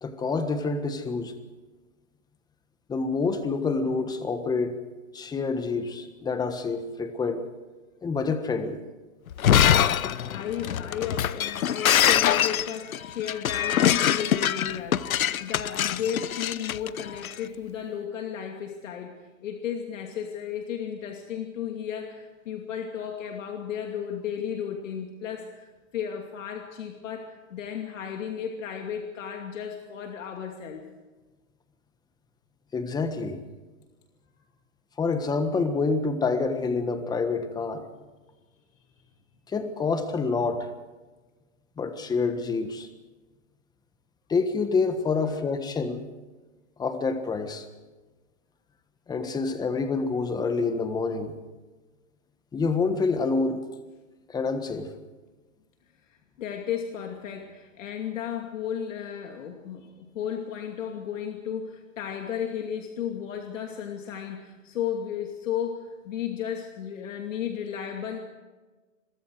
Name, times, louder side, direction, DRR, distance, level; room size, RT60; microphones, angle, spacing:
voice 1, 0.0-1.4 2.9-4.8 5.1-7.5 8.0-8.8 32.7-33.4 35.0-37.9 39.5-40.7 41.8-42.9 44.3-46.0 46.8-47.7 49.1-51.3 52.5-53.6 54.3-54.9, left 4 dB, 10° left, 9 dB, 1.4 m, -27 dB
Shatter, 9.3-17.3, left 10 dB, 85° left, 1.0 m, -24 dB
voice 2, 10.3-30.9 56.1-68.2, left 8 dB, 65° left, 3 dB, 2.7 m, -34 dB
28.5 x 22.5 x 4.8 m, 1.3 s
hypercardioid pair, 145°, 41 cm